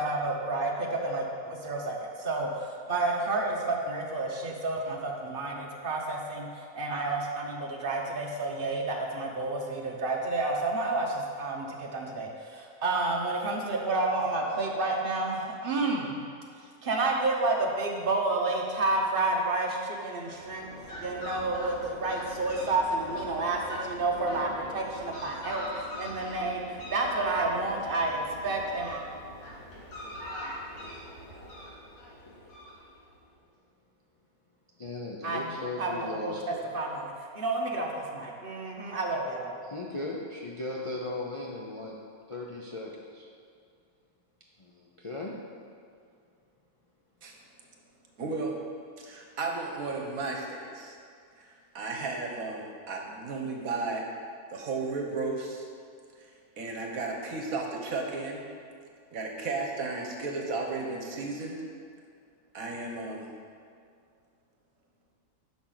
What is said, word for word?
Right, pick up in like zero seconds. So my heart is fucking really full of shit. So is my fucking mind. It's processing, and I also I'm able to drive today. So yay, that was my goal, was to either drive today. I also have my eyelashes um to get done today. Um, when it comes to what I want on my plate right now, mmm, can I get like a big bowl of late Thai fried rice, chicken, and shrimp? You know, with the right soy sauce and amino acids. You know, for my protection of my health. In the name, that's what I want. I expect. And Yeah, I have no more testify on it. You know, let me get off this mic. Mm-hmm, I love it. Okay, she got that all in in like thirty seconds. Okay. Well, I went one of my things. I have, um, I normally buy the whole rib roast, and I got a piece off the chuck in. Got a cast iron skillet that's already been seasoned. I am, um,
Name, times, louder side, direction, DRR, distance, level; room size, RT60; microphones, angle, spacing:
voice 1, 0.0-2.5 2.9-6.5 6.7-16.2 16.8-20.7 21.0-29.0 35.2-36.3 36.7-39.5, right 2 dB, 40° right, 0 dB, 1.1 m, -30 dB
Fowl, 20.2-33.2, equal, 65° left, 2.3 m, -42 dB
voice 2, 34.8-36.6 39.6-42.0 42.3-43.2 44.6-45.3, left 2 dB, 35° left, -3 dB, 0.5 m, -37 dB
voice 3, 48.2-48.6 49.0-50.9 51.4-54.0 54.5-55.7 56.2-56.3 56.6-58.4 59.1-61.7 62.5-63.3, right 3 dB, 65° right, 1 dB, 1.4 m, -34 dB
10.5 x 6.2 x 4.0 m, 2.3 s
omnidirectional pair, 1.6 m